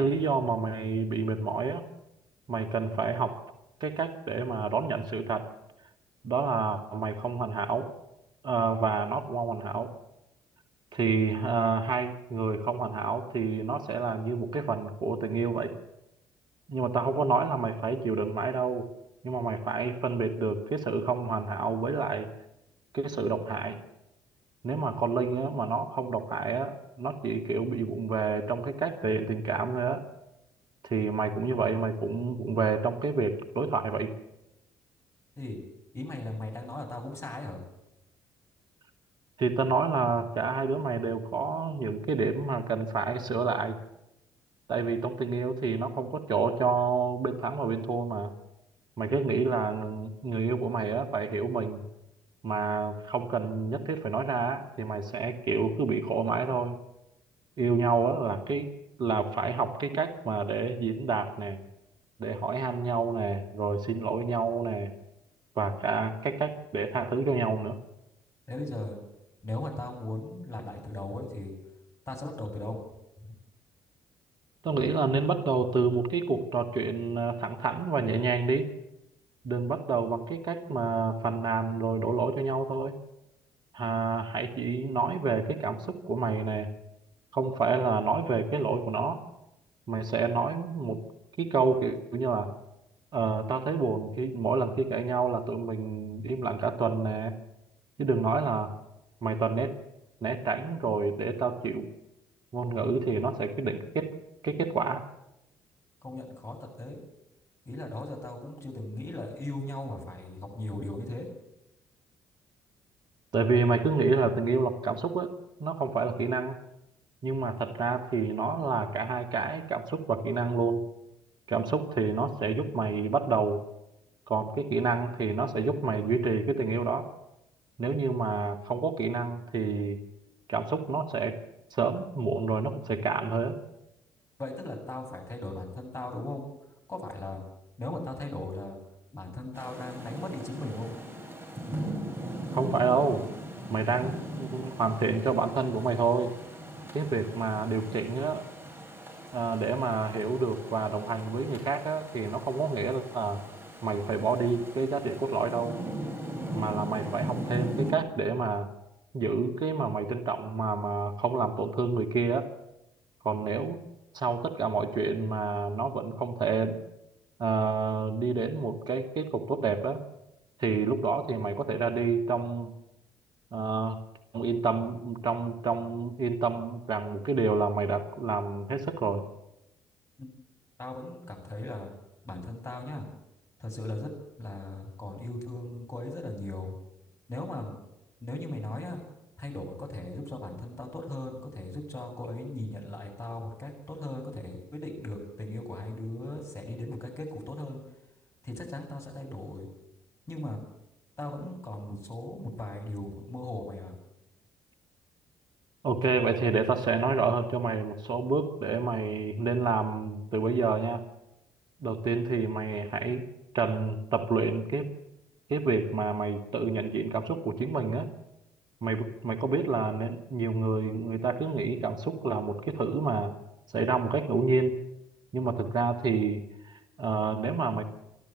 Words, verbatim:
lý do mà mày bị mệt mỏi á, mày cần phải học cái cách để mà đón nhận sự thật, đó là mày không hoàn hảo ờ, và nó cũng không hoàn hảo. Thì ờ, hai người không hoàn hảo thì nó sẽ là như một cái phần của tình yêu vậy. Nhưng mà tao không có nói là mày phải chịu đựng mãi đâu, nhưng mà mày phải phân biệt được cái sự không hoàn hảo với lại cái sự độc hại. Nếu mà con Linh á, mà nó không độc hại á, nó chỉ kiểu bị vụng về trong cái cách thể hiện tình cảm thôi á, thì mày cũng như vậy, mày cũng vụng về trong cái việc đối thoại vậy. Thì ý mày là mày đang nói là tao cũng sai hả? Thì tao nói là cả hai đứa mày đều có những cái điểm mà cần phải sửa lại. Tại vì trong tình yêu thì nó không có chỗ cho bên thắng và bên thua mà. Mày cứ nghĩ là người yêu của mày á phải hiểu mình mà không cần nhất thiết phải nói ra á, thì mày sẽ kiểu cứ bị khổ mãi thôi. Yêu nhau á là cái là phải học cái cách mà để diễn đạt nè, để hỏi han nhau nè, rồi xin lỗi nhau nè, và cả cái cách để tha thứ cho nhau nữa. Thế bây giờ nếu mà tao muốn làm lại từ đầu ấy thì tao sẽ bắt đầu từ đâu? Tao nghĩ là nên bắt đầu từ một cái cuộc trò chuyện à, thẳng thắn và nhẹ nhàng đi. Đừng bắt đầu bằng cái cách mà phàn nàn rồi đổ lỗi cho nhau thôi. À, hãy chỉ nói về cái cảm xúc của mày nè, không phải là nói về cái lỗi của nó. Mày sẽ nói một cái câu kiểu như là ờ, tao thấy buồn khi mỗi lần khi cãi nhau là tụi mình im lặng cả tuần nè. Chứ đừng nói là mày toàn né né tránh rồi để tao chịu. Ngôn ngữ thì nó sẽ quyết định cái kết cái kết quả. Công nhận khó thật đấy. Ý là đó giờ tao cũng chưa từng nghĩ là yêu nhau mà phải học nhiều điều như thế. Tại vì mày cứ nghĩ là tình yêu là cảm xúc á, nó không phải là kỹ năng. Nhưng mà thật ra thì nó là cả hai cái, cảm xúc và kỹ năng luôn. Cảm xúc thì nó sẽ giúp mày bắt đầu, còn cái kỹ năng thì nó sẽ giúp mày duy trì cái tình yêu đó. Nếu như mà không có kỹ năng thì cảm xúc nó sẽ sớm muộn rồi nó cũng sẽ cạn thôi á. Vậy tức là tao phải thay đổi bản thân tao đúng không? Có phải là nếu mà tao thay đổi là bản thân tao đang đánh mất đi chính mình không? Không phải đâu, mày đang hoàn thiện cho bản thân của mày thôi. Cái việc mà điều chỉnh á, à, để mà hiểu được và đồng hành với người khác á, thì nó không có nghĩa là mày phải bỏ đi cái giá trị cốt lõi đâu, mà là mày phải học thêm cái cách để mà giữ cái mà mày trân trọng mà mà không làm tổn thương người kia á. Còn nếu sau tất cả mọi chuyện mà nó vẫn không thể ờ, đi đến một cái kết cục tốt đẹp á, thì lúc đó thì mày có thể ra đi trong ờ, trong yên tâm trong trong yên tâm rằng một cái điều là mày đã làm hết sức rồi. Ừ, tao vẫn cảm thấy là bản thân tao nhá, thật sự là rất là còn yêu thương cô ấy rất là nhiều. Nếu mà nếu như mày nói á, thay đổi có thể giúp cho bản thân tao tốt hơn, có thể giúp cho cô ấy nhìn nhận lại tao một cách tốt hơn, có thể quyết định được tình yêu của hai đứa sẽ đi đến một cái kết cục tốt hơn, thì chắc chắn tao sẽ thay đổi. Nhưng mà tao vẫn còn một số một vài điều mơ hồ mày à. Ok, vậy thì để tao sẽ nói rõ hơn cho mày một số bước để mày nên làm từ bây giờ nha. Đầu tiên thì mày hãy cần tập luyện cái cái việc mà mày tự nhận diện cảm xúc của chính mình á. Mày mày có biết là nên, nhiều người người ta cứ nghĩ cảm xúc là một cái thứ mà xảy ra một cách ngẫu nhiên, nhưng mà thực ra thì ờ, nếu mà mày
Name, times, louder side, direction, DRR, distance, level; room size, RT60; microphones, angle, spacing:
voice 1, 0.0-1.8 2.5-3.4 3.8-5.5 6.2-7.9 8.4-9.9 10.9-15.8 16.7-18.9 19.2-22.3 22.9-23.8 24.6-30.0 30.8-34.1 39.4-43.8 44.7-48.3 49.0-51.8 52.4-56.8 57.6-58.7 59.0-61.6 62.2-64.9 65.6-67.8 74.6-78.7 79.4-83.0 83.7-86.7 87.3-89.2 89.9-91.0 91.4-92.5 93.1-97.4 98.0-98.7 99.2-99.8 100.2-101.9 102.5-104.1 104.4-105.1 113.3-116.6 117.2-120.9 121.5-123.7 124.3-127.1 127.8-130.0 130.5-131.4 131.7-133.6 142.5-143.3 143.7-146.4 146.9-148.5 149.3-153.4 153.8-155.8 156.5-158.7 159.1-162.5 163.2-163.8 164.1-166.8 167.4-170.0 170.6-172.7 173.5-174.0 174.3-179.3 205.8-211.0 211.8-213.2 213.5-214.9 215.5-218.1 218.8-223.4 223.7-224.7 225.3-226.5 227.0-227.8, right 4 dB, 55° right, 9 dB, 2.3 m, -29 dB
voice 2, 35.9-37.6 68.5-69.0 69.4-71.5 72.1-72.8 73.2-73.3 106.0-107.0 107.7-111.3 134.4-136.5 136.9-137.4 137.8-138.8 139.1-141.0 180.2-180.3 180.8-181.9 182.2-183.1 183.6-184.1 184.4-186.8 187.3-187.8 188.2-189.1 189.4-197.8 198.4-199.7 200.3-200.6 201.2-204.0, left 1 dB, 30° left, 3 dB, 7.8 m, -38 dB
Rain, 139.5-157.9, right 1 dB, 25° right, 5.7 m, -39 dB
27.0 x 13.0 x 8.1 m, 0.88 s
figure-of-eight pair, 45°, 9 cm